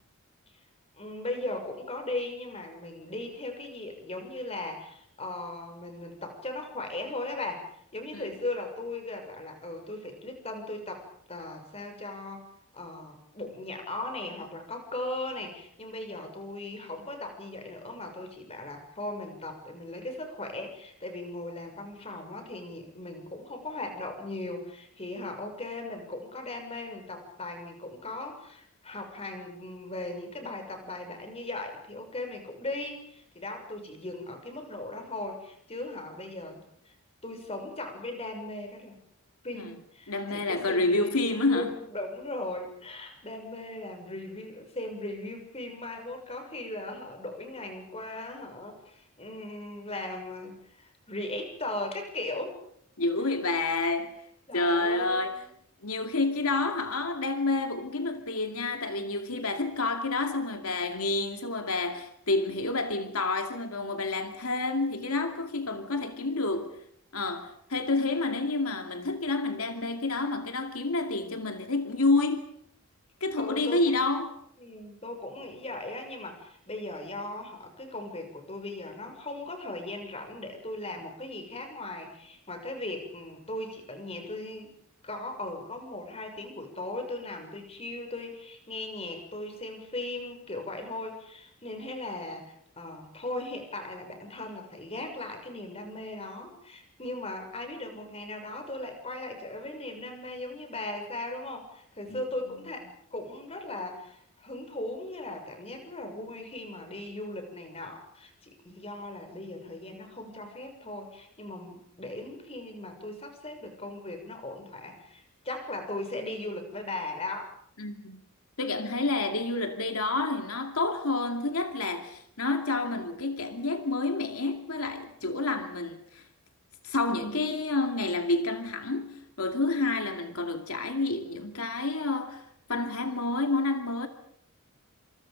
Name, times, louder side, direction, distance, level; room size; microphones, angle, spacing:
voice 1, 0.9-12.4 12.7-36.9 37.2-38.9 39.4-52.6 53.2-53.3 54.5-55.5 73.4-73.8 74.6-84.7 85.0-117.5 119.2-119.3, left 2 dB, 30° left, 6.6 m, -38 dB
voice 2, 40.1-41.7 53.0-54.2 54.5-55.4 55.8-66.7 67.1-72.4 73.2-74.3 102.1-102.2 117.8-118.2 118.6-126.3 126.8-134.1, left 2 dB, 80° left, 2.4 m, -29 dB
28.5 x 27.5 x 5.3 m
head